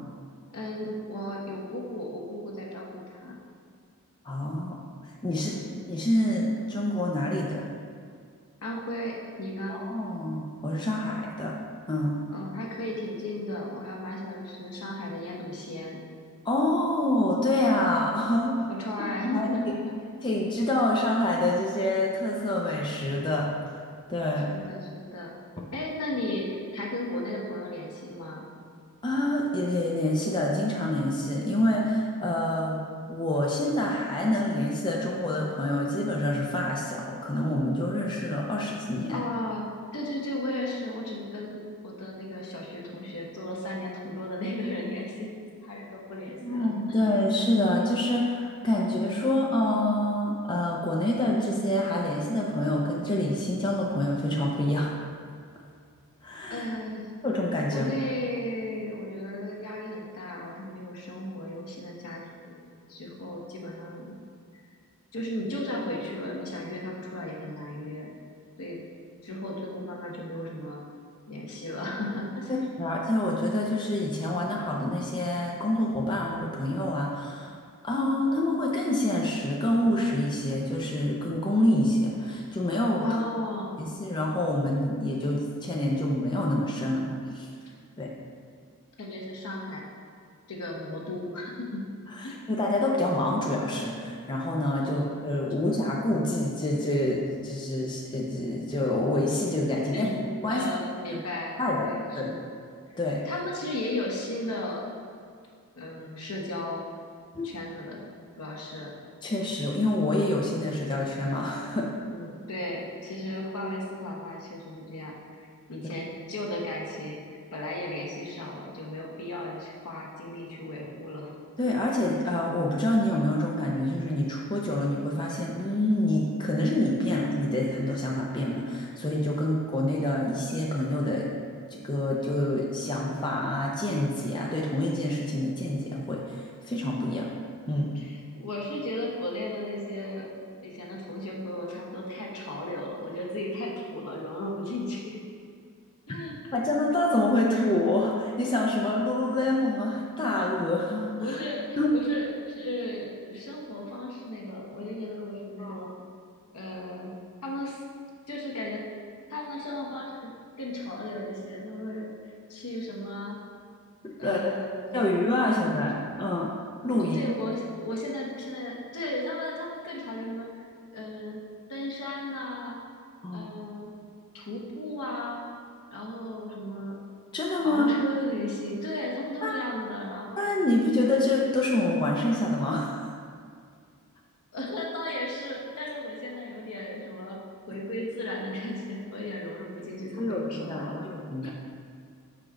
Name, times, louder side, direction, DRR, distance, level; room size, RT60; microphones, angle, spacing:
voice 1, 0.5-3.4 5.4-5.8 8.6-9.8 12.3-16.0 18.7-20.3 24.5-25.3 25.7-28.4 39.1-39.6 39.9-45.3 45.6-47.0 56.5-57.1 57.7-64.1 65.1-68.1 68.6-68.8 69.2-70.8 71.3-72.5 83.0-83.7 89.0-89.8 90.5-91.8 92.2-92.3 94.8-95.1 99.9-100.1 100.4-101.6 101.8-102.3 103.2-104.9 105.8-106.8 107.4-108.9 112.0-115.1 115.7-117.2 117.5-121.3 137.9-140.3 140.6-145.2 146.1-146.4 151.2-155.9 156.5-157.1 157.4-157.8 158.3-158.8 159.3-162.1 162.5-163.4 164.2-165.1 167.0-170.7 170.9-171.4 171.7-172.8 173.3-173.9 174.3-175.4 175.9-177.0 177.6-180.5 184.5-187.4 187.7-190.9 191.4-191.5, left 1 dB, 75° left, -2 dB, 1.0 m, -35 dB
voice 2, 4.2-4.8 5.2-5.6 5.9-7.6 9.7-11.6 11.9-12.1 16.4-18.7 19.2-19.5 20.2-23.8 24.1-24.5 29.0-32.8 33.1-39.2 46.4-55.0 56.2-56.7 57.2-57.9 72.5-77.6 77.8-83.2 83.8-87.1 87.3-87.5 88.0-88.1 92.2-100.1 100.4-100.7 101.1-101.2 101.6-101.9 102.1-102.3 103.0-103.2 107.3-107.5 109.2-111.9 121.6-131.3 131.8-137.3 137.7-137.9 146.5-151.4 151.8-152.0 155.6-155.9 164.2-164.6 164.9-166.5 166.8-167.2 173.2-173.5 177.3-178.0 179.4-179.5 180.4-183.1 190.2-191.5, left 1 dB, 20° left, -2 dB, 0.5 m, -27 dB
5.9 x 5.0 x 3.6 m, 2.2 s
head